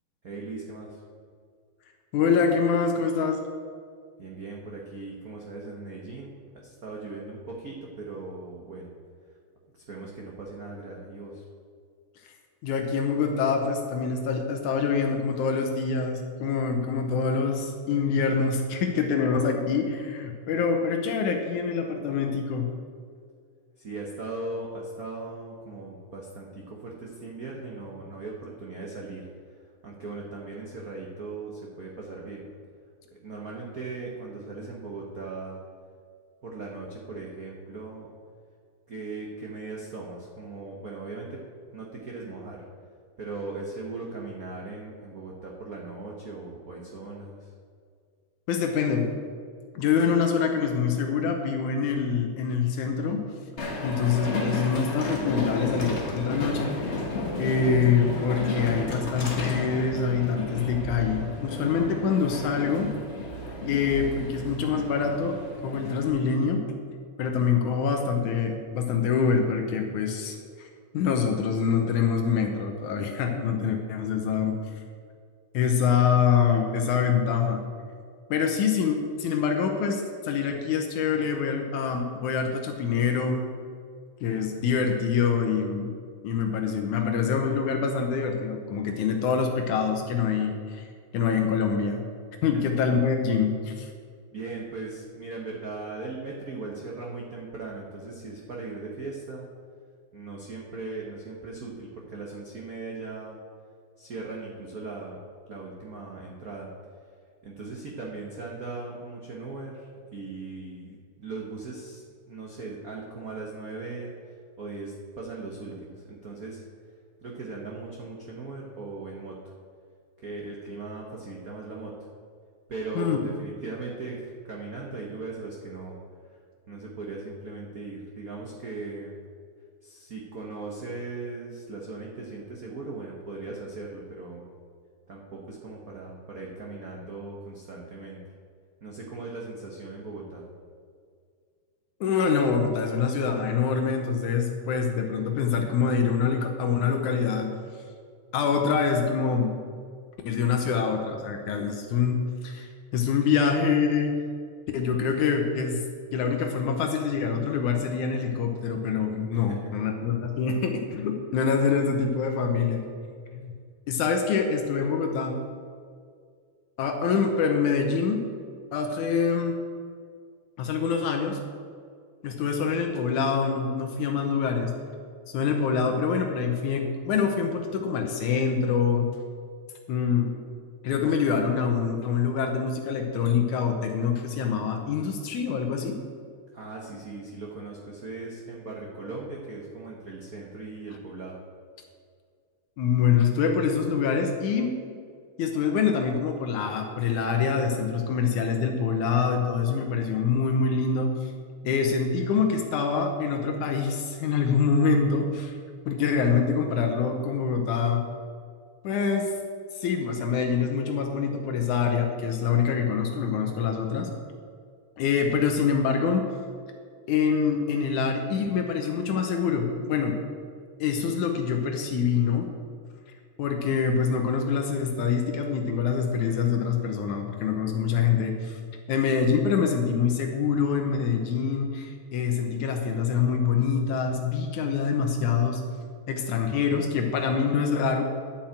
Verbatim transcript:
Hey Luis, ¿qué más? Hola, ¿qué más? ¿Cómo estás? Bien, bien, por aquí, como sabes, en Medellín ha estado lloviendo un poquito, pero bueno, esperemos que no pase nada grave. ¿Y vos? Yo aquí en Bogotá, pues también está, estaba lloviendo como todos los días, como, como todos los inviernos que, que tenemos aquí, pero, pero chévere aquí en el apartamentico. Sí, ha estado, ha estado como bastantico fuerte este invierno y no, no había oportunidad de salir. Aunque bueno, también encerradito se puede pasar bien. Eh, Normalmente cuando sales en Bogotá por la noche, por ejemplo, ¿qué, qué medidas tomas? Como, bueno, obviamente no te quieres mojar, pero ¿es seguro caminar en, en Bogotá por la noche o, o hay zonas? Pues depende. Yo vivo en una zona que no es muy segura, vivo en el, en el centro, entonces pues no es tan recomendable salir por la noche, eh, porque hay bastantes habitantes de calle. Usualmente cuando salgo, eh, porque es mucho más barato, cojo el Transmilenio, pero también cojo bastante, bastante Uber, porque pues nosotros no tenemos metro todavía, no tenemos esa, esa, esa ventaja. Pero sí, sin, sin embargo, pues salir aquí es chévere, voy, al- a, voy a harto a Chapinero, que es divertido y, y me parece, me parece un lugar bastante divertido, como que tiene todos los pecados que no hay, que no hay en Colombia. ¿Qué tal Medellín? Bien, pues mira, en verdad el metro igual cierra muy temprano, entonces si es para ir de fiesta, no siempre, no siempre es útil porque a las once y media ya cierran incluso la, la última entrada. Entonces sí, también se anda mucho en Uber y los buses, no sé, al- como a las nueve o diez pasan los últimos. Entonces creo que se anda mucho, mucho en Uber o en moto, que el clima facilita más la moto. Pero Hmm. definitivamente caminando hay lugares a los que no, no se podría simplemente ir. Digamos que si conoces la zona y te sientes seguro, bueno, podrías hacerlo, pero tampoco es como para, para ir caminando constantemente. No sé cómo es la sensación en Bogotá. No, no, Bogotá es una ciudad enorme, entonces, pues de pronto pensar como de ir a una, loca- a una localidad a otra es como ir de una ciudad a otra, o sea, que es un, es un viaje que yo creo que es que la única forma fácil de llegar a otro lugar sería en helicóptero, pero no, no, na- no nací, no nací en ese tipo de familia. Y sabes que estuve en Bogotá, ah, en Medellín, hace, hace algunos años. Estuve solo en el poblado, no, no fui a más lugares. Estuve en el poblado, pero bueno, por ahí fui, bueno, fui un poquito como al centro. mm, Creo que me llevaron a un, a un lugar de música electrónica o techno que se llamaba Industry o algo así. Ah, sí, sí, sí lo conozco. Eso es en Barrio Colombia, que es como entre el centro y el poblado. Bueno, estuve por esos lugares y, y estuve, bueno, también como por la, por el área de centros comerciales del poblado y todo eso me pareció muy, muy lindo. Eh, sentí como que estaba en otro país en algún momento, porque realmente compararlo con Bogotá. Pues sí, o sea, Medellín es mucho más bonito por esa área, que es la única que conozco, no conozco las otras. Eh, pero sin embargo, en, en el área, y me pareció mucho más seguro. Bueno, eso es lo que yo percibí, ¿no? Porque pues no conozco las estadísticas ni tengo las experiencias de otras personas, porque no conozco mucha gente en Medellín, pero me sentí muy seguro en Medellín, eh, sentí que las tiendas eran muy bonitas, vi que había demasiados extranjeros, que para mí no es raro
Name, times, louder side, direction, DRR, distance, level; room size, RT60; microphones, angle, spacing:
voice 1, 0.2-1.0 4.2-8.9 9.9-11.4 23.8-29.3 29.8-32.4 33.1-35.6 36.4-38.1 38.9-41.4 41.7-42.6 43.2-47.5 94.3-99.5 100.1-103.4 104.0-105.2 105.5-106.7 107.4-112.0 112.3-116.6 117.2-119.5 120.2-121.9 122.7-126.0 126.3-126.4 126.7-129.2 129.8-134.4 135.1-138.2 138.8-140.4 159.3-159.6 186.5-191.4, right 3 dB, 70° right, -2 dB, 0.8 m, -38 dB
voice 2, 2.1-3.4 12.6-22.7 48.5-49.1 49.8-53.2 53.8-57.0 57.4-62.9 63.7-65.4 65.6-66.6 67.2-70.7 70.9-74.6 75.5-77.6 78.3-83.4 84.2-85.9 86.2-90.8 91.1-92.0 92.4-93.9 123.0-123.2 142.0-147.6 148.3-149.5 150.3-152.2 152.4-154.1 154.7-155.8 156.1-162.8 163.3-163.5 163.9-165.4 166.8-168.2 168.7-169.6 170.6-171.4 172.2-174.7 175.3-179.1 179.9-180.3 180.8-186.0 192.8-194.7 195.4-201.3 201.6-205.6 205.9-208.0 208.8-209.3 209.8-214.1 215.0-216.2 217.1-220.2 220.8-222.5 223.4-228.6 228.9-235.6 236.1-238.1, left 6 dB, 80° left, 3 dB, 2.3 m, -25 dB
Train, 53.6-66.1, left 2 dB, 60° left, 0.7 m, -32 dB
10.5 x 5.8 x 8.7 m, 2.1 s
omnidirectional pair, 3.4 m